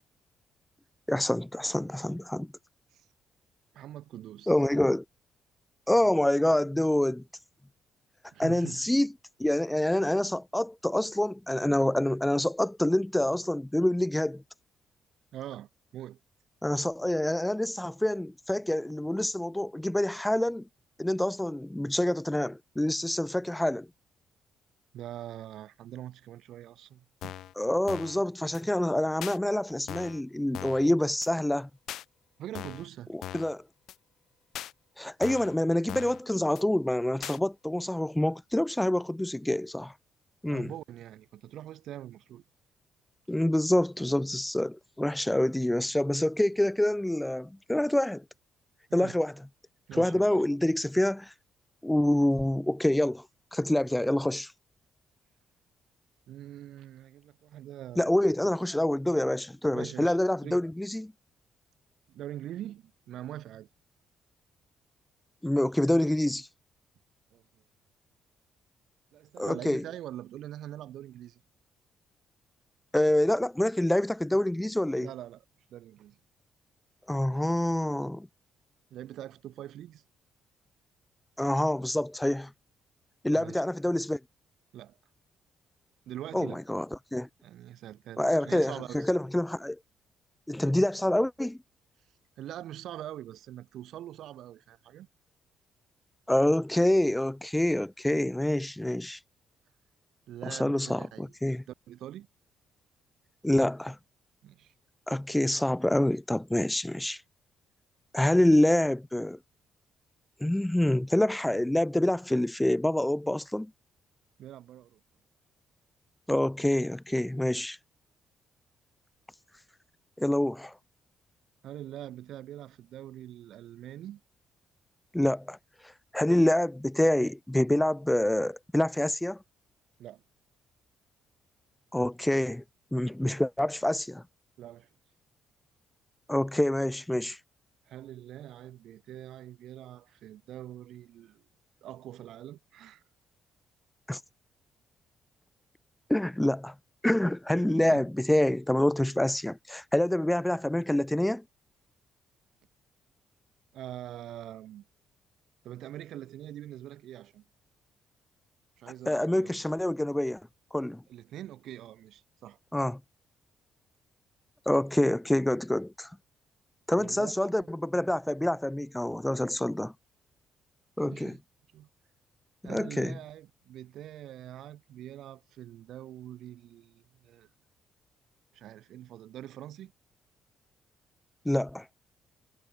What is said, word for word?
احسنت احسنت احسنت احسنت. محمد قدوس. اوه ماي جاد اوه ماي جاد دود. انا نسيت يعني يعني انا انا سقطت اصلا. انا انا انا سقطت اللي انت اصلا بريمير ليج هاد. اه موت. انا سق... يعني انا لسه حرفيا فاكر اللي لسه الموضوع جه بالي حالا ان انت اصلا بتشجع توتنهام. لسه لسه فاكر حالا. ده عندنا ماتش كمان شويه اصلا. اه بالظبط. فعشان كده انا انا عمال عمال العب في الاسماء القريبه السهله. فاكر قدوس كده. ايوه ما انا اجيب بالي واتكنز على طول. ما انا اتلخبطت مو صح. ما كنت لو مش هيبقى قدوس الجاي صح. امم يعني كنت هتروح ويست هام المفروض. بالظبط بالظبط. السؤال وحشه قوي دي بس بس اوكي كده كده واحد واحد. يلا اخر واحده اخر واحده بقى واللي يكسب فيها و... اوكي يلا خدت اللعبه بتاعي. يلا خش. امم هجيب لك واحده. لا ويت انا هخش الاول. دوري يا باشا. دوري يا باشا. اللاعب ده بيلعب في الدوري الانجليزي. الدوري الانجليزي ما موافق عادي. اوكي في الدوري الانجليزي. لا اوكي بتاعي ولا بتقول ان احنا نلعب دوري انجليزي؟ آه لا لا ولكن اللعيب بتاعك الدوري الانجليزي ولا ايه؟ لا لا لا مش الدوري الانجليزي. اها اللعيب بتاعك في التوب خمسة ليجز. اها بالظبط صحيح. اللاعب بتاعنا في الدوري الاسباني. لا دلوقتي. اوه ماي جاد اوكي يعني سالتها. ايوه كده بتكلم بتكلم انت بدي لاعب صعب قوي. اللاعب مش صعب قوي بس انك توصل له صعب قوي. فاهم حاجه؟ اوكي اوكي اوكي ماشي ماشي. وصل له صعب. اوكي الدوري الايطالي. لا ماشي. اوكي صعب قوي. طب ماشي ماشي. هل اللاعب امم اللاعب اللاعب ده بيلعب في في بابا اوروبا اصلا؟ بيلعب بره اوروبا. اوكي اوكي ماشي. يلا روح. هل اللاعب بتاعي بيلعب في الدوري الالماني؟ لا. هل اللاعب بتاعي بيلعب بيلعب في اسيا؟ لا. اوكي مش بيلعبش في اسيا. لا مش في اسيا. اوكي ماشي ماشي. هل اللاعب بتاعي بيلعب في الدوري الاقوى في العالم؟ لا. هل اللاعب بتاعي طب انا قلت مش في اسيا. هل اللاعب ده بيلعب بيلعب في امريكا اللاتينيه؟ آه... طب انت امريكا اللاتينيه دي بالنسبه لك ايه؟ عشان مش عايز آه امريكا الشماليه والجنوبيه كله الاثنين. اوكي اه ماشي صح. اه اوكي اوكي جود جود. طب انت سالت السؤال ده بيلعب في بيلعب في امريكا. هو ده سالت السؤال ده. اوكي اوكي. اللاعب بتاعك بيلعب في الدوري مش عارف ايه اللي فاضل. الدوري الفرنسي؟ لا.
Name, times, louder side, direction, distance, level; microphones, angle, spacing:
voice 1, 1.1-2.5 4.5-5.0 5.9-7.2 8.4-9.1 9.4-14.4 16.6-20.6 21.0-23.9 27.6-31.7 33.1-33.6 35.0-39.9 40.4-40.7 43.3-48.2 48.9-49.3 49.9-51.3 51.8-53.3 53.5-54.5 58.0-61.1 65.4-66.5 69.4-69.8 72.9-75.1 77.1-78.3 81.4-82.5 83.2-84.2 86.3-86.9 87.1-87.3 88.2-89.8 90.5-91.6 96.3-99.2 100.5-101.6 103.4-104.0 105.1-107.2 108.1-109.4 110.4-113.7 116.3-117.8 120.2-120.7 125.1-125.6 126.1-129.4 131.9-132.6 132.9-134.2 136.3-137.4 144.1-144.2 146.1-146.7 147.0-151.4 159.1-160.4 160.7-161.0 162.7-163.0 164.7-166.1 166.9-169.9 171.0-171.4 172.7-173.2 181.5-181.9, left 1 dB, 5° left, 0.6 m, -26 dB
voice 2, 3.7-4.5 8.3-8.9 15.3-16.2 24.9-27.3 32.4-33.1 40.5-42.4 48.9-49.2 49.9-50.4 56.3-58.3 59.7-60.6 62.1-63.7 67.3-67.4 69.1-71.4 75.0-75.4 75.7-76.2 78.9-80.0 83.3-83.6 84.7-85.0 86.1-86.6 87.4-89.1 92.4-95.1 100.3-101.3 101.7-102.3 104.4-104.7 114.4-115.0 121.6-124.2 130.0-130.2 134.6-134.9 137.9-141.4 141.8-143.0 147.7-148.1 153.7-154.8 155.6-157.4 158.8-159.5 161.1-162.6 167.0-167.7 171.0-171.4 171.7-171.9 172.6-177.5 178.5-179.9, right 12 dB, 80° right, 3.2 m, -43 dB
sound 1, 27.2-27.5 27.9-28.2 28.5-28.6 29.2-29.4 29.9-30.2 30.5-30.9 31.2-31.3 31.9-32.1 32.6-32.9 33.2-33.5 33.9-34.0 34.6-34.7 35.2-35.6 35.9-36.2 36.6-36.7 37.2-37.4, left 12 dB, 80° left, 0.9 m, -40 dB
cardioid pair, 90°, 0 cm